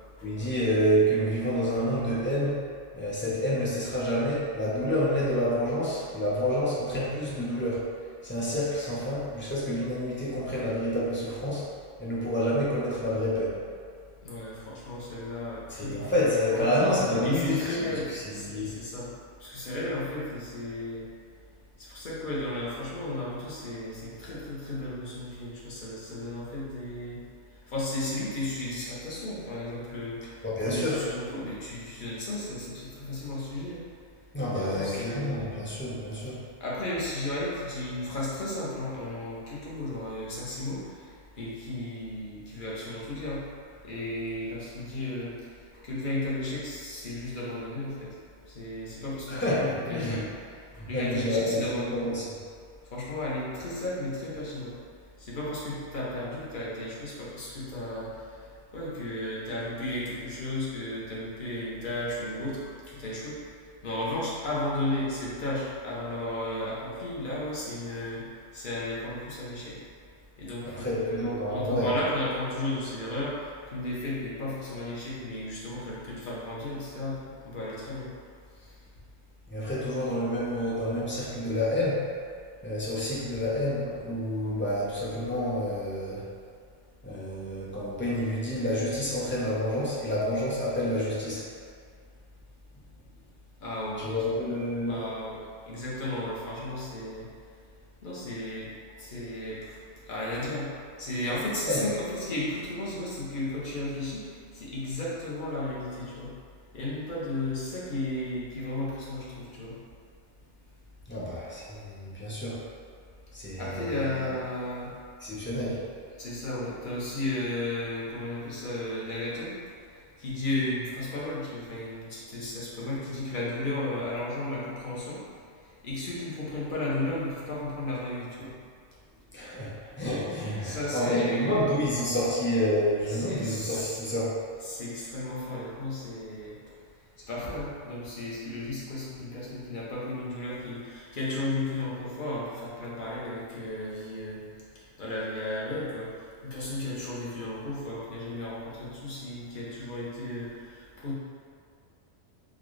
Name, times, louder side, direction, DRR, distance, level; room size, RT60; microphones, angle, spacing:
voice 1, 0.2-2.6 2.9-7.9 8.2-11.7 12.0-13.6 15.7-18.7 30.4-31.0 34.3-36.4 49.3-50.2 50.8-52.3 70.6-72.0 79.5-82.1 82.6-86.3 87.0-91.5 94.0-95.0 101.7-101.8 111.1-112.6 113.3-114.3 115.2-115.8 129.3-134.4, equal, 15° left, -7 dB, 0.4 m, -28 dB
voice 2, 14.2-16.7 17.2-19.1 19.4-21.0 21.8-27.2 27.7-33.8 34.5-35.6 36.6-41.1 41.4-43.4 43.8-45.4 45.8-48.1 48.5-50.3 50.9-52.1 52.9-54.7 55.2-58.1 58.7-62.6 62.9-63.4 63.8-68.2 68.5-69.8 70.4-78.1 93.6-94.1 94.8-95.4 95.7-97.3 98.0-98.7 99.0-99.8 100.1-100.7 101.0-106.3 106.7-109.7 113.6-114.9 116.2-119.5 120.2-125.2 125.8-128.5 130.5-131.6 133.1-134.0 134.6-136.5 137.3-144.4 145.0-146.1 146.4-151.1, left 1 dB, 45° left, -7 dB, 0.9 m, -34 dB
4.1 x 2.3 x 3.1 m, 2.2 s
omnidirectional pair, 1.3 m